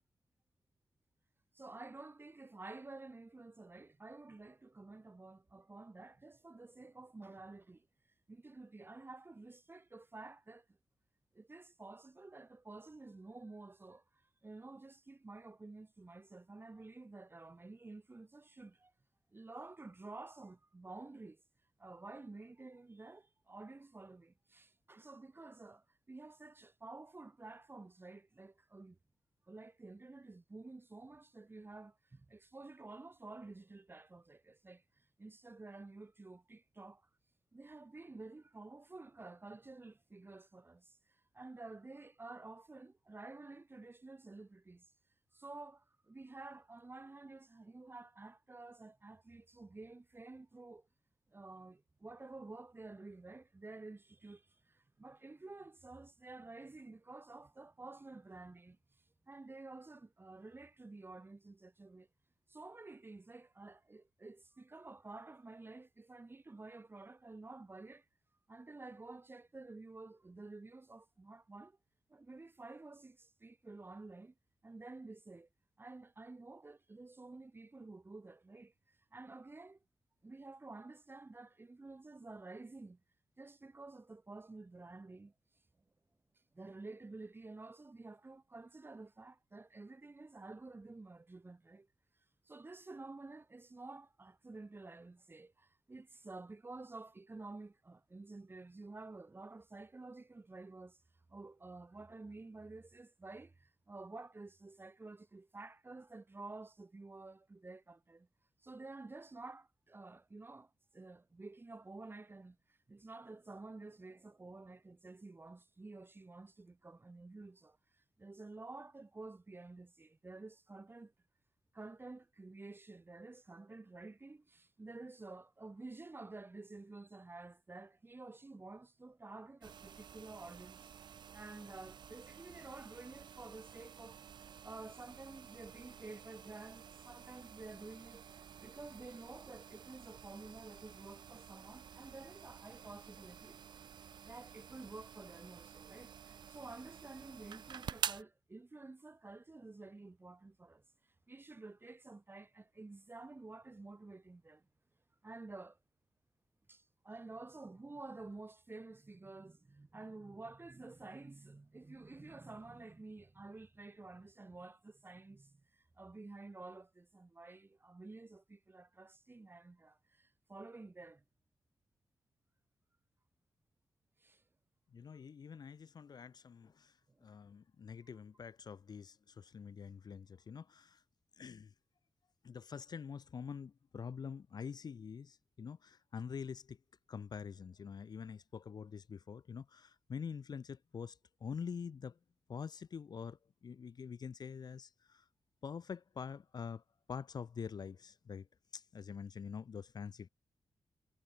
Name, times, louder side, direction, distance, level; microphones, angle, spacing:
voice 1, 1.5-7.9 8.3-10.8 11.3-18.9 19.3-21.4 21.8-29.0 29.5-37.1 37.5-44.9 45.3-50.9 51.3-62.1 62.5-68.0 68.5-71.8 72.1-74.3 74.6-75.5 75.8-79.8 80.2-83.0 83.4-85.3 86.5-91.9 92.4-101.0 101.3-108.3 108.6-112.6 112.9-121.1 121.7-130.9 131.3-138.2 138.6-143.6 144.2-150.8 151.3-154.6 155.2-155.8 156.7-171.2 174.2-174.4 177.1-177.3, right 3 dB, 25° right, 1.3 m, -51 dB
sound 1, 129.6-148.2, right 8 dB, 65° right, 0.4 m, -49 dB
voice 2, 174.9-176.9 177.2-181.0 181.4-181.7 182.4-186.8 187.1-192.2 192.5-195.2 195.6-196.8 197.1-198.5 198.7-200.3, left 6 dB, 55° left, 0.6 m, -46 dB
cardioid pair, 80°, 8 cm